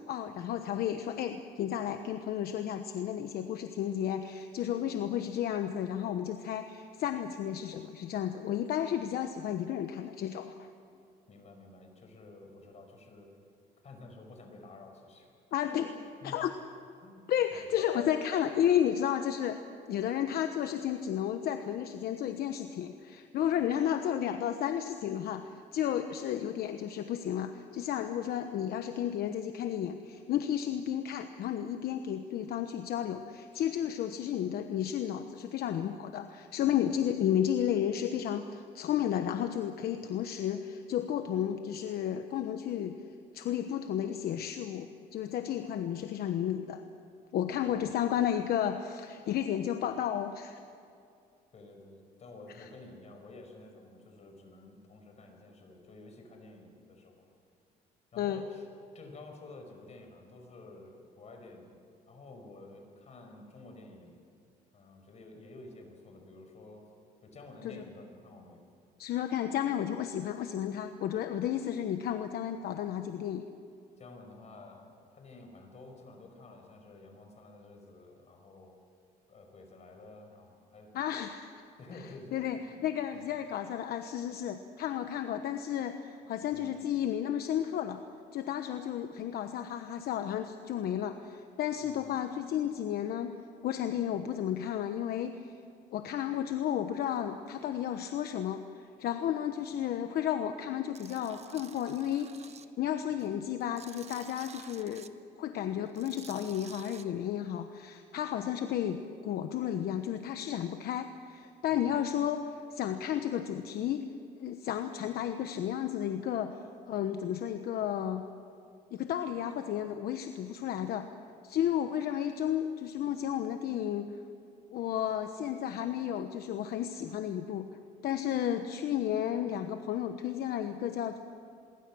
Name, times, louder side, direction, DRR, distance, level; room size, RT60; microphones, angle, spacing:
voice 1, 0.1-10.7 15.5-15.9 16.2-16.5 17.3-19.6 19.9-42.9 43.3-46.8 47.3-50.6 52.6-52.7 58.2-58.4 67.6-67.8 69.0-73.4 80.9-81.5 82.3-88.0 88.3-93.4 93.6-95.5 95.9-105.1 105.4-114.0 114.4-118.2 118.9-121.1 121.4-124.1 124.7-127.7 128.0-131.2, left 10 dB, 65° left, 7 dB, 1.1 m, -32 dB
voice 2, 11.3-13.3 13.8-15.3 15.6-16.5 17.0-17.7 47.7-47.9 51.5-57.3 58.1-58.7 58.9-61.8 62.1-64.2 64.7-66.9 67.2-68.7 74.0-78.8 79.3-80.9 81.8-82.9 83.1-83.3 86.5-86.8 91.8-92.1 111.7-112.1, left 2 dB, 40° left, 4 dB, 5.6 m, -51 dB
Piano, 17.8-21.7 22.1-22.5, left 7 dB, 80° left, 4.7 m, -50 dB
Tools, 100.9-102.7 103.1-105.1 105.9-107.0, right 7 dB, 40° right, 1.1 m, -51 dB
25.5 x 22.5 x 6.3 m, 2.5 s
cardioid pair, 110°, 17 cm